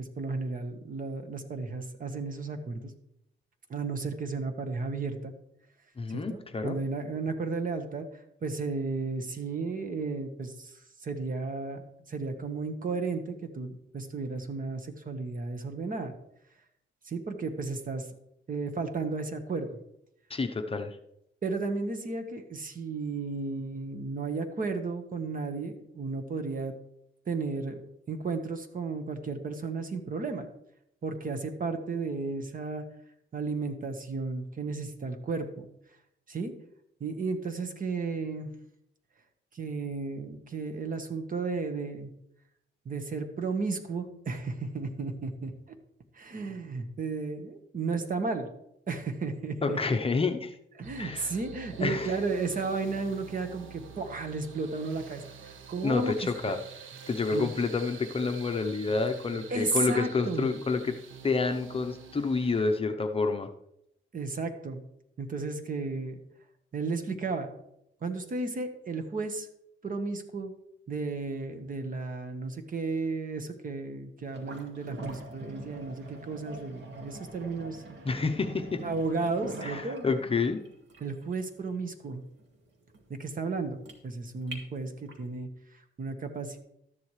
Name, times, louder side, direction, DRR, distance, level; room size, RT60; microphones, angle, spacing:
voice 1, 0.0-2.9 3.7-5.3 6.1-8.1 8.4-16.1 17.0-18.1 18.5-19.7 21.4-26.7 27.3-27.8 28.1-30.5 31.0-32.8 33.3-35.7 36.3-36.5 37.0-38.5 39.5-42.1 42.8-45.5 46.1-48.5 48.9-49.8 50.8-56.1 56.5-56.6 57.3-57.5 59.5-60.5 64.1-64.8 65.2-66.2 66.7-67.5 68.0-69.5 69.8-70.5 70.9-77.8 78.8-80.2 81.0-82.2 83.1-86.6, right 4 dB, 45° right, 7 dB, 1.4 m, -34 dB
voice 2, 6.0-6.8 20.3-21.0 49.6-50.6 51.0-51.3 51.8-52.2 55.8-56.6 57.1-61.0 61.2-63.5 78.1-78.8 79.6-80.6, left 4 dB, 30° left, 6 dB, 0.7 m, -29 dB
sound 1, 50.8-62.8, right 7 dB, 80° right, 1.2 m, -48 dB
sound 2, 74.3-85.3, right 2 dB, 65° right, 2.1 m, -45 dB
13.0 x 10.5 x 3.2 m, 0.79 s
cardioid pair, 115°, 20 cm